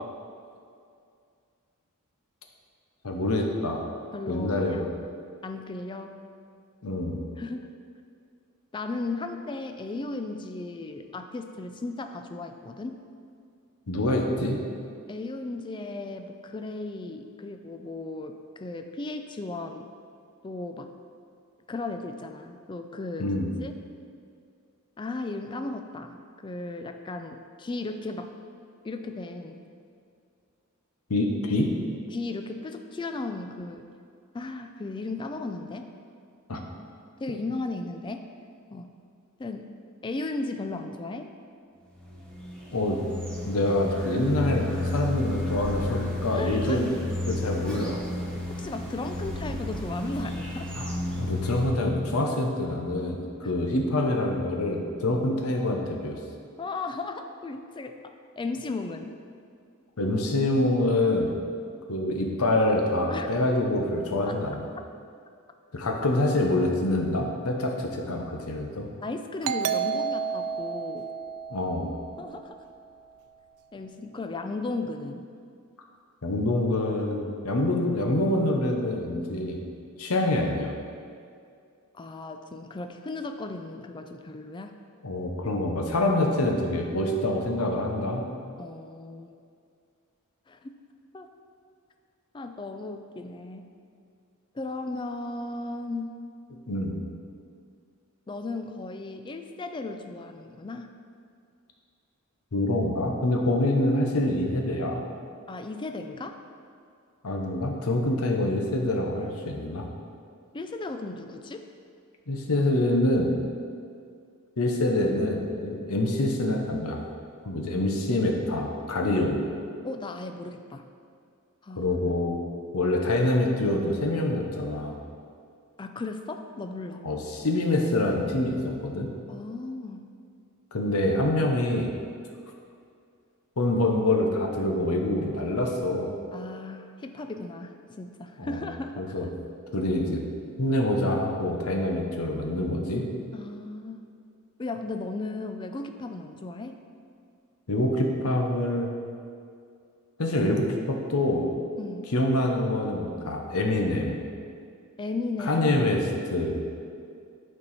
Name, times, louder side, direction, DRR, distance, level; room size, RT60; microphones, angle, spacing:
voice 1, 3.0-3.8 4.3-4.9 6.8-7.3 13.9-14.6 23.2-23.6 31.1-31.7 36.5-36.6 42.7-43.0 43.4-46.9 47.3-48.0 50.7-50.9 51.2-56.2 60.0-61.3 61.9-64.7 65.7-68.9 71.5-71.9 76.2-79.6 80.0-80.7 85.0-88.3 96.7-97.0 102.5-105.0 107.2-109.9 112.3-113.3 114.6-117.1 117.4-119.4 121.8-122.4 122.7-125.0 127.0-129.1 130.7-131.9 133.6-136.1 138.4-138.6 139.0-139.3 139.7-140.2 140.6-143.1 147.7-148.9 150.2-151.5 152.1-154.2 155.5-156.0 156.3-156.6, left 1 dB, 85° left, 2 dB, 0.8 m, -26 dB
voice 2, 4.1-4.8 5.4-6.2 7.4-7.7 8.7-13.0 15.1-19.9 20.4-20.9 21.7-23.7 25.0-28.3 28.8-29.6 32.1-33.9 34.3-35.9 37.2-38.3 38.7-38.9 39.4-39.8 40.0-41.3 46.3-46.8 48.6-50.7 53.4-53.5 55.1-55.2 56.6-59.2 63.1-63.3 64.3-64.4 69.0-71.1 72.2-72.5 73.7-75.3 81.9-84.8 88.6-89.4 90.5-90.7 91.1-91.3 92.3-93.7 94.5-96.2 98.3-100.9 105.5-106.4 110.5-111.7 119.8-120.8 121.6-122.0 125.8-127.1 129.3-130.1 136.3-139.3 143.3-144.1 144.6-146.8 151.8-152.1 155.0-155.7, left 3 dB, 20° left, 6 dB, 0.3 m, -36 dB
sound 1, 41.9-51.6, left 1 dB, 5° left, 1.0 m, -32 dB
Doorbell, 69.4-72.8, right 7 dB, 80° right, 0.3 m, -31 dB
8.6 x 4.6 x 4.1 m, 2.3 s
head